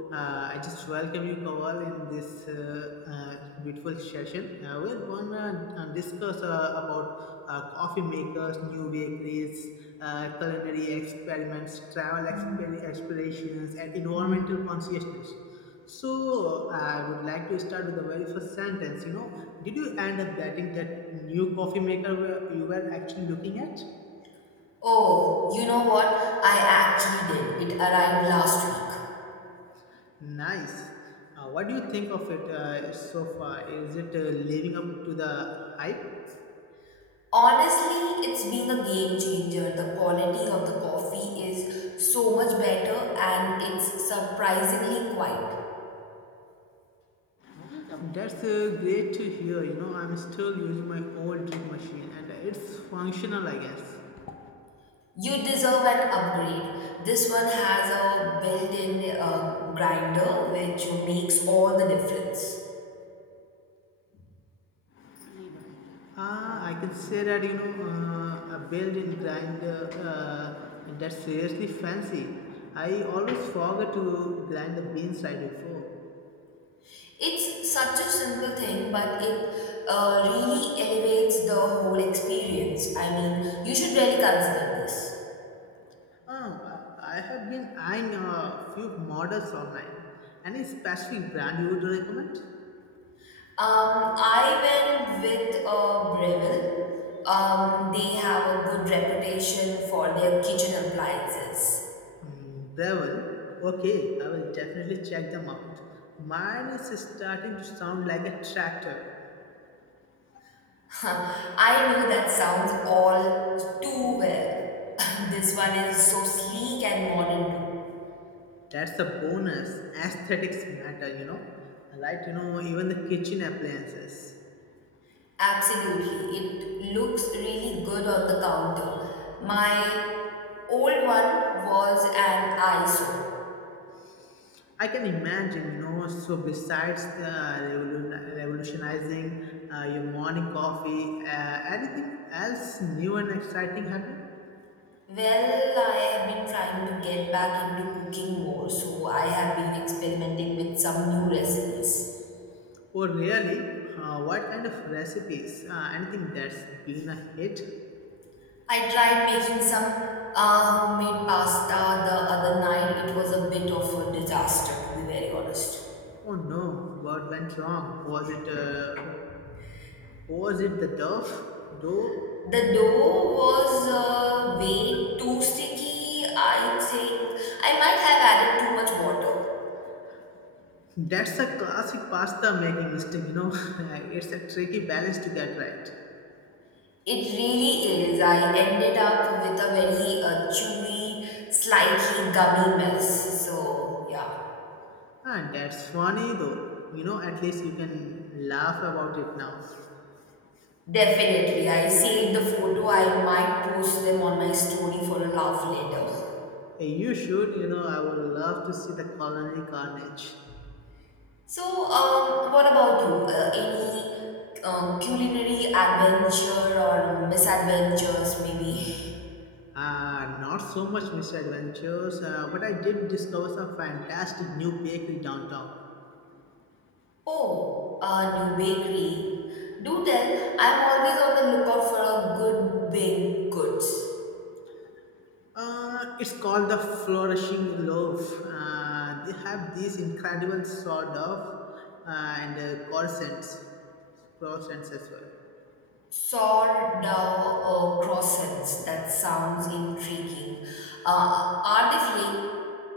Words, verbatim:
Uh, I just welcome you, Kawal, in this uh, uh, beautiful session. Uh, we're gonna uh, discuss uh, about uh, coffee makers, new bakeries, uh, culinary experiments, travel exper- explorations, and environmental consciousness. So, I would like to start with the very first sentence. You know, did you end up getting that new coffee maker where you were actually looking at? Oh, you know what? I actually did. It arrived last week. Nice. Uh, what do you think of it uh, so far? Is it uh, living up to the hype? Honestly, it's been a game changer. The quality of the coffee is so much better and it's surprisingly quiet. That's uh, great to hear. You know, I'm still using my old drip machine and it's functional, I guess. You deserve an upgrade. This one has a built in uh, grinder which makes all the difference. Ah, I can say that, you know, uh, a built-in grinder, uh, that's seriously fancy. I always forget to grind the beans right before. It's such a simple thing, but it uh, really elevates the whole experience. I mean, you should really consider this. Ah, I I have been eyeing a few models online. Any specific brand you would recommend? Um, I went with uh, Breville. Um, they have a good reputation for their kitchen appliances. Mm, Breville. Okay, I will definitely check them out. Mine is starting to sound like a tractor. I know that sounds all too well. This one is so sleek and modern too. That's a bonus. Aesthetics matter, you know. Right, you know, even the kitchen appliances. Absolutely, it looks really good on the counter. My old one was an eyesore. I can imagine, you know. So, besides the revolu- revolutionizing uh, your morning coffee, uh, anything else new and exciting happening? Well, I have been trying to get back into cooking more, so I have been experimenting with some new recipes. Oh, really? Uh, what kind of recipes? Uh, anything that's been a hit? I tried making some uh, homemade pasta the other night. It was a bit of a disaster, to be very honest. Oh no, what went wrong? Was it uh, was it the dough? Dough? The dough was uh, way too sticky, I think. I might have added too much water. That's a classic pasta making mistake, you know. It's a tricky balance to get right. It really is. I ended up with a very uh, chewy, slightly gummy mess. So, yeah. And that's funny though. You know, at least you can laugh about it now. Definitely. I saved the photo. I might post them on my story for a laugh later. Hey, you should, you know, I would love to see the culinary carnage. So, um, what about you? Uh, any um, culinary adventure or misadventures, maybe? Uh, not so much misadventures, uh, but I did discover some fantastic new bakery downtown. Oh, a new bakery. Do tell. I'm always on the lookout for a good baked goods. Uh, it's called the Flourishing Loaf. Uh, they have these incredible sort of uh, and uh, croissants, croissants as well. Sourdough or croissants. That sounds intriguing. Uh, are they flake?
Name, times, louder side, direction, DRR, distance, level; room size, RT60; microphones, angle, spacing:
voice 1, 0.1-7.1 7.5-9.5 10.0-15.3 15.9-18.3 18.6-19.3 19.6-20.9 21.1-23.7 30.2-30.9 31.4-36.0 47.4-54.3 65.0-75.9 86.3-90.0 90.4-92.3 102.2-103.2 103.6-105.7 106.2-109.0 118.7-121.4 121.9-124.3 134.8-144.2 152.9-153.6 154.0-157.5 166.2-169.2 170.3-171.4 171.7-172.2 174.9-175.0 181.0-185.8 195.2-196.6 196.9-199.7 206.8-210.3 219.7-225.7 235.5-241.4 241.8-243.6 244.4-245.2, left 5 dB, 30° left, 6 dB, 0.4 m, -31 dB
voice 2, 24.8-29.0 37.3-45.4 55.2-62.6 76.9-85.1 93.2-96.8 97.2-101.8 110.9-113.5 113.8-114.6 115.0-117.7 125.4-130.1 130.7-133.2 145.1-152.0 158.7-165.8 169.6-169.9 172.5-179.4 187.1-194.4 200.9-206.2 211.5-214.3 214.6-219.1 227.3-227.7 228.0-234.1 246.1-252.3, left 2 dB, 50° left, 1 dB, 0.8 m, -24 dB
5.7 x 3.7 x 2.4 m, 2.7 s
supercardioid pair, 65°, 43 cm